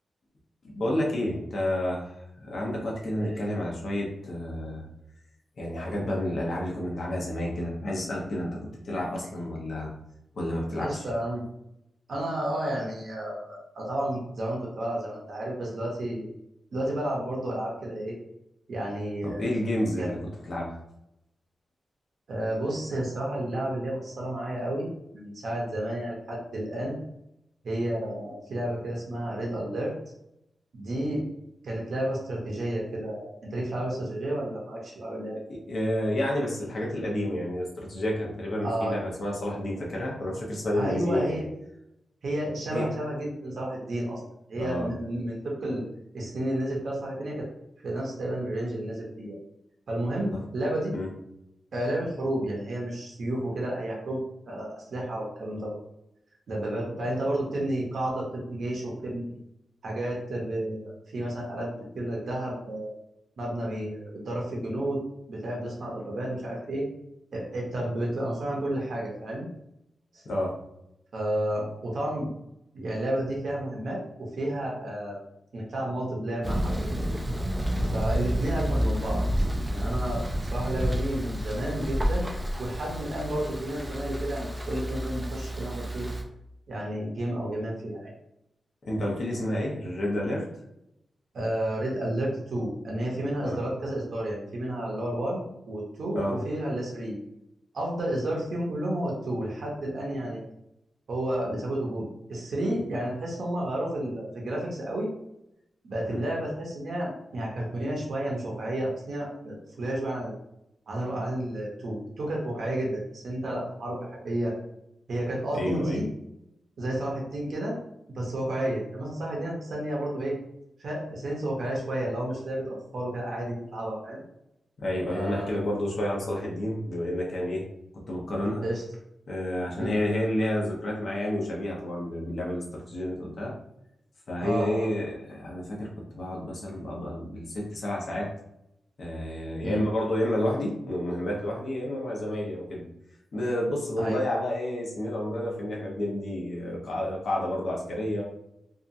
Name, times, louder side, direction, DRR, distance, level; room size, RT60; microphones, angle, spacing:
voice 1, 0.6-2.2 2.4-4.8 5.6-8.6 8.8-9.9 10.4-11.0 19.2-20.2 20.5-20.8 35.5-41.4 42.7-42.9 44.6-44.9 50.9-51.1 70.2-70.5 88.8-90.5 93.4-93.7 96.1-96.4 106.1-106.2 115.5-116.0 124.8-127.7 128.1-128.6 129.3-133.5 134.3-138.3 139.0-142.8 143.3-148.2, left 1 dB, 55° left, -3 dB, 0.7 m, -30 dB
voice 2, 10.8-11.4 12.1-16.3 16.7-18.1 18.7-19.5 19.9-20.1 22.3-27.0 27.6-29.9 30.7-31.3 31.6-35.4 38.6-39.0 40.7-41.4 42.2-44.2 44.5-45.8 46.1-47.5 47.8-49.4 49.9-50.9 51.7-55.7 56.5-59.3 59.8-62.9 63.4-65.0 65.3-66.9 67.3-69.5 70.1-70.2 71.1-72.3 72.7-75.2 75.5-77.0 77.8-80.2 80.5-82.3 82.6-86.1 86.7-88.1 91.3-97.2 97.7-100.4 101.1-105.1 105.8-110.3 110.9-114.5 115.1-116.1 116.8-117.8 118.1-120.4 120.8-124.2 125.1-125.6 128.6-128.8 129.8-130.0 133.2-133.4 134.4-134.9 139.6-139.9 144.0-144.2, right 1 dB, 60° right, -2 dB, 0.6 m, -31 dB
Thunder, 76.4-86.2, equal, 10° right, 0.3 m, -30 dB
2.8 x 2.3 x 2.5 m, 0.82 s
wide cardioid pair, 165°, 0 cm